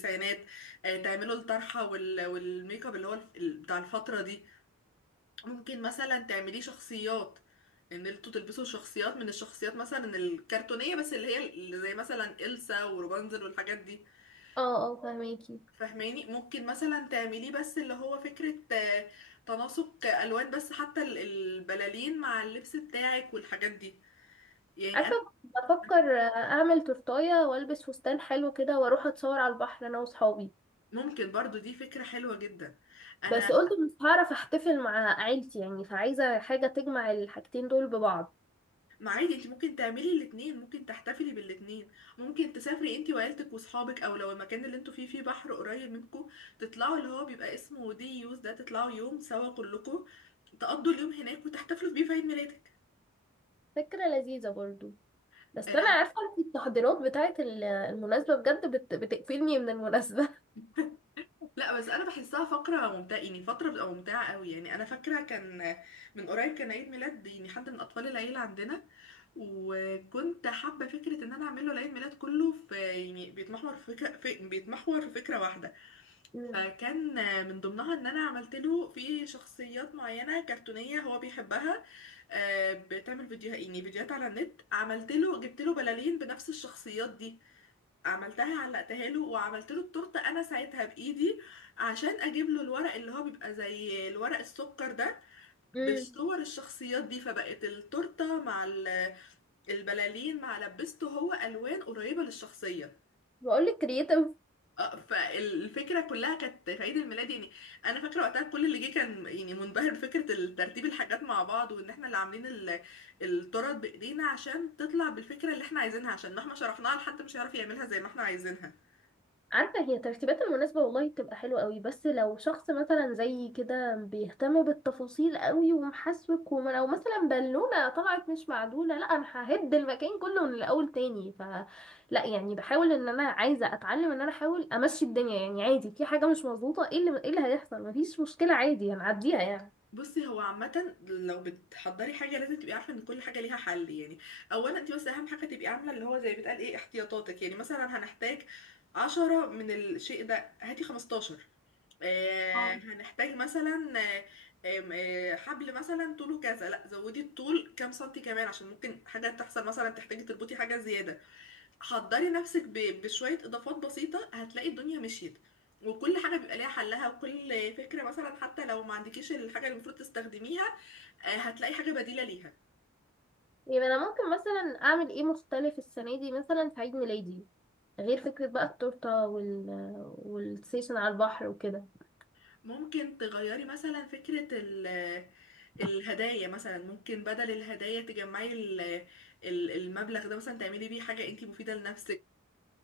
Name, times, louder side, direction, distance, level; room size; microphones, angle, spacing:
voice 1, 0.0-4.6 5.4-7.4 7.9-14.6 15.8-24.0 24.4-25.1 30.9-33.5 39.0-50.2 50.6-52.6 55.3-55.9 60.6-61.0 61.4-76.1 76.5-87.4 88.0-95.5 95.8-99.3 99.7-103.0 104.8-118.8 139.9-151.4 152.0-165.4 165.8-172.5 182.4-192.2, left 4 dB, 60° left, 1.0 m, -35 dB
voice 2, 14.6-15.6 24.9-25.2 25.5-30.5 33.3-38.3 53.8-55.0 55.5-60.3 76.3-76.6 95.7-96.1 103.4-104.3 119.5-139.7 152.5-152.7 173.7-177.4 178.0-181.9, equal, 5° left, 0.6 m, -30 dB
2.9 x 2.3 x 3.8 m
head